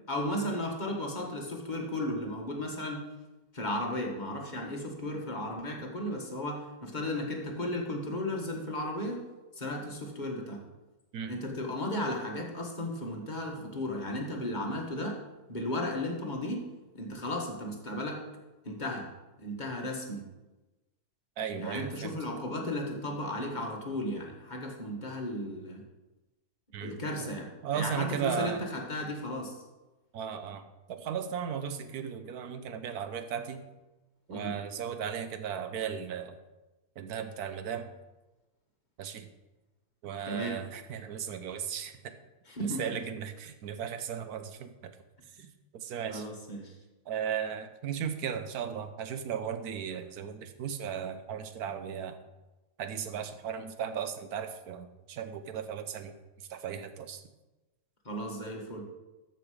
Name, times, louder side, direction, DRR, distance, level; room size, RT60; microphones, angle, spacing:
voice 1, 0.1-3.0 3.5-9.2 9.5-10.6 11.3-15.2 15.5-16.7 16.9-18.2 18.6-19.1 19.4-20.3 21.6-25.8 26.8-29.5 34.3-34.5 40.3-40.6 42.5-43.0 46.1-46.7 58.0-58.9, left 1 dB, 30° left, 0 dB, 1.6 m, -35 dB
voice 2, 21.4-22.2 26.7-27.3 27.6-28.6 30.1-33.6 34.3-36.4 37.0-37.9 39.0-39.3 40.0-42.1 42.8-44.9 45.4-45.5 45.7-46.3 47.1-52.2 52.8-56.2 56.5-57.2, right 8 dB, 80° right, 9 dB, 1.3 m, -36 dB
13.5 x 6.0 x 4.9 m, 1.1 s
omnidirectional pair, 1.6 m